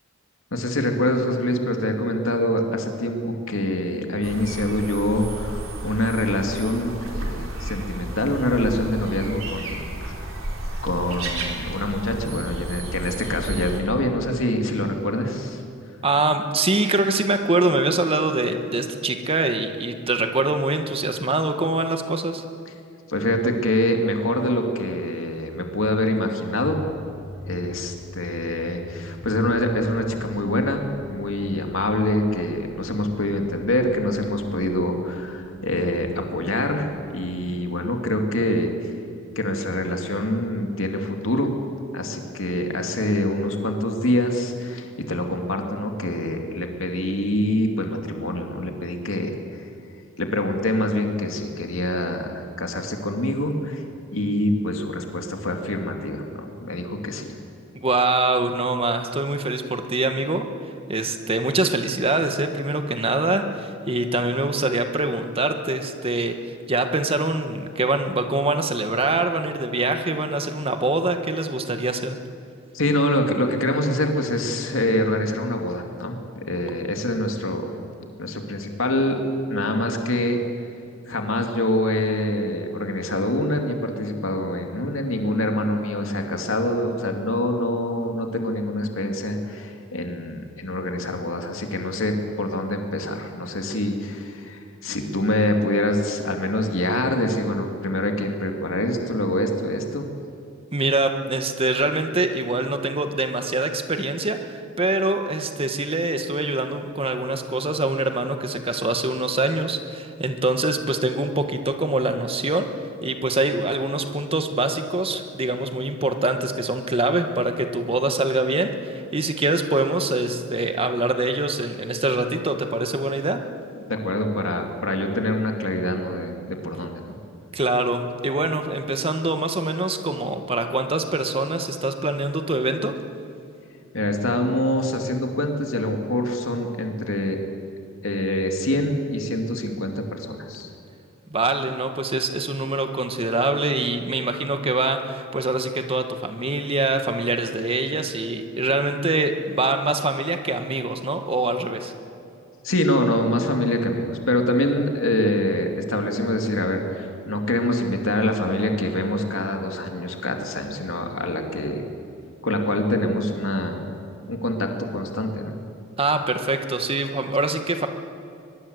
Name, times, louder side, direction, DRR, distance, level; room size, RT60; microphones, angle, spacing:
voice 1, 0.5-3.2 3.5-10.4 10.8-15.6 23.1-26.8 27.5-38.9 39.4-41.5 41.9-49.7 50.2-53.8 54.1-57.4 72.7-77.8 78.2-79.2 79.5-80.4 81.1-100.0 123.9-127.2 133.9-137.4 138.0-140.7 152.6-161.8 162.4-163.9 164.3-165.6, left 1 dB, 85° left, 4 dB, 2.4 m, -25 dB
sound 1, 4.2-13.8, right 1 dB, 90° right, 3.9 m, -32 dB
voice 2, 16.0-22.4 57.7-60.4 60.9-72.2 100.7-112.7 113.0-123.4 127.5-132.9 141.3-151.9 166.0-167.9, right 2 dB, 30° right, 7 dB, 1.6 m, -24 dB
sound 2, 26.6-37.5, left 1 dB, 40° left, 1.4 m, -42 dB
22.5 x 21.5 x 8.0 m, 2.5 s
head